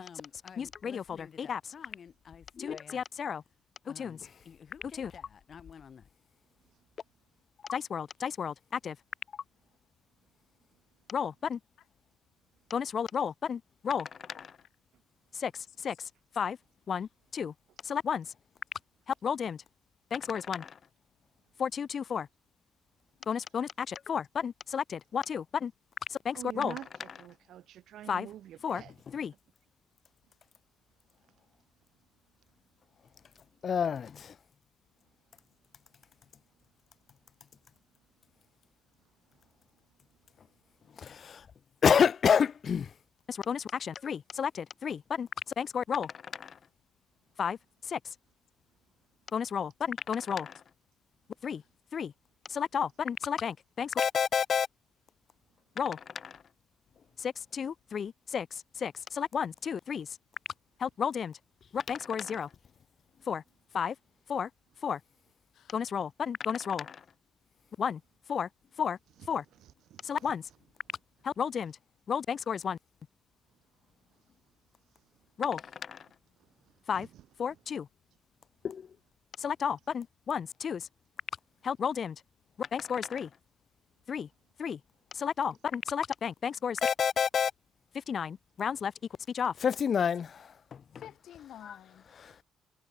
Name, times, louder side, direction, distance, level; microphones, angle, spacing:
voice 1, 0.0-3.4 3.9-5.2 5.5-6.0 7.7-9.0 11.1-11.6 12.7-14.5 15.3-16.1 16.3-16.6 16.9-17.5 17.8-18.3 19.1-19.6 20.1-20.8 21.6-22.3 23.3-25.7 26.1-26.8 28.1-28.3 28.6-29.3 33.6-34.3 41.0-41.5 41.8-42.9 43.3-45.3 45.6-46.6 47.4-47.6 47.8-48.0 49.3-50.6 51.4-51.6 51.9-52.1 52.5-54.7 55.8-56.4 57.2-60.1 60.8-61.4 61.7-62.5 63.3-63.4 63.7-63.9 64.3-64.5 64.8-65.0 65.7-67.0 67.8-68.0 68.3-68.5 68.8-69.0 69.3-69.4 70.0-70.5 71.2-71.8 72.1-72.8 75.4-75.6 75.9-76.0 76.9-77.1 77.4-77.9 78.6-78.9 79.4-80.9 81.6-82.2 82.6-83.3 84.1-84.3 84.6-84.8 85.1-87.5 88.1-88.9 89.3-90.3 90.7-90.8 92.2-92.3, left 7 dB, 50° left, 1.5 m, -32 dB
voice 2, 15.7-16.0 23.3-23.4 51.5-51.7 65.5-65.9 75.5-75.7 90.0-90.1 91.0-92.0, left 11 dB, 75° left, 7.3 m, -52 dB
voice 3, 26.3-28.9 69.6-70.3 76.9-77.2, right 12 dB, 80° right, 1.0 m, -46 dB
cardioid pair, 85°, 0 cm